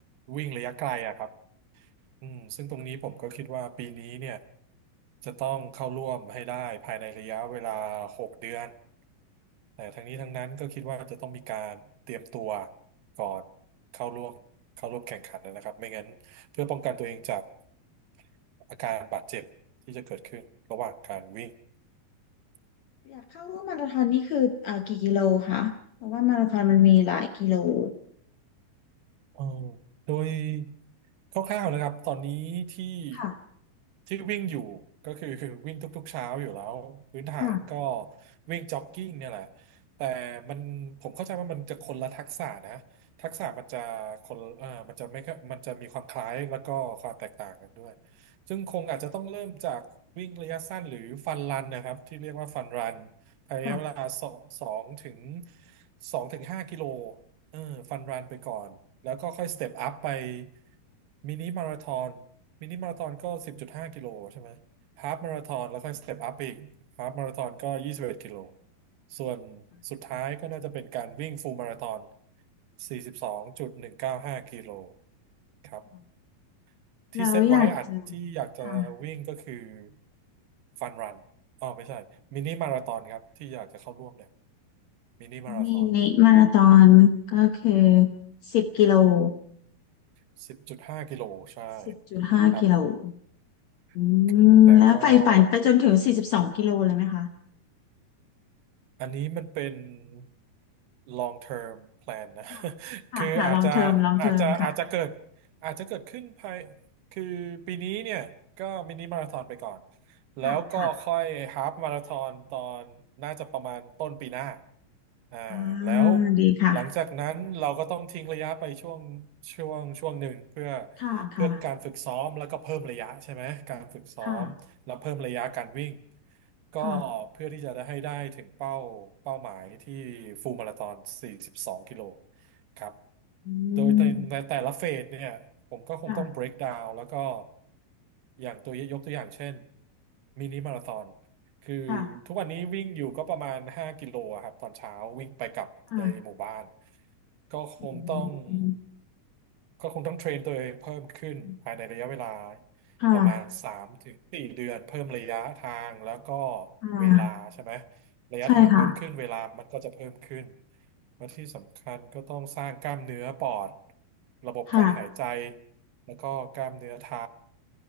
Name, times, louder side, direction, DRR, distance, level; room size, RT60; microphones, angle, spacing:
voice 1, 0.3-1.3 2.2-4.4 5.2-8.7 9.8-11.8 12.1-12.7 13.2-13.5 13.9-14.4 14.8-17.4 18.8-19.5 19.9-21.5 29.4-29.8 30.1-30.7 31.3-33.3 34.1-42.8 43.2-49.9 50.2-53.1 53.5-57.2 57.5-58.8 59.0-60.5 61.2-62.3 62.6-64.6 65.0-66.7 67.0-68.5 69.1-72.1 72.8-74.9 75.6-75.8 77.1-80.0 80.8-81.2 81.6-84.1 85.2-85.9 90.4-92.0 92.5-92.6 94.7-95.5 99.0-100.3 101.1-105.2 105.6-106.8 107.1-109.8 110.4-114.6 115.3-116.2 116.7-121.1 121.4-126.0 126.7-132.2 132.8-132.9 133.8-135.5 135.7-137.5 138.4-139.7 140.4-141.1 141.6-145.7 146.0-146.7 147.5-148.7 149.8-152.6 153.1-156.7 157.0-157.8 158.3-160.6 161.2-163.8 164.4-165.6 166.1-167.3, right 11 dB, 85° right, 12 dB, 3.0 m, -34 dB
voice 2, 23.1-25.7 26.0-27.9 33.1-33.3 37.4-37.6 53.6-53.8 77.1-78.0 78.7-78.9 85.5-88.1 88.4-89.3 91.9-93.1 93.9-97.3 103.1-104.7 110.4-110.9 115.5-116.8 121.0-121.6 124.2-124.5 126.8-127.0 133.5-134.3 136.1-136.3 141.9-142.1 145.9-146.1 148.0-148.2 148.5-148.7 151.4-151.6 153.0-153.3 156.8-157.3 158.5-158.9 164.7-165.0, left 12 dB, 70° left, 7 dB, 1.7 m, -21 dB
29.5 x 15.5 x 6.0 m, 0.64 s
omnidirectional pair, 4.4 m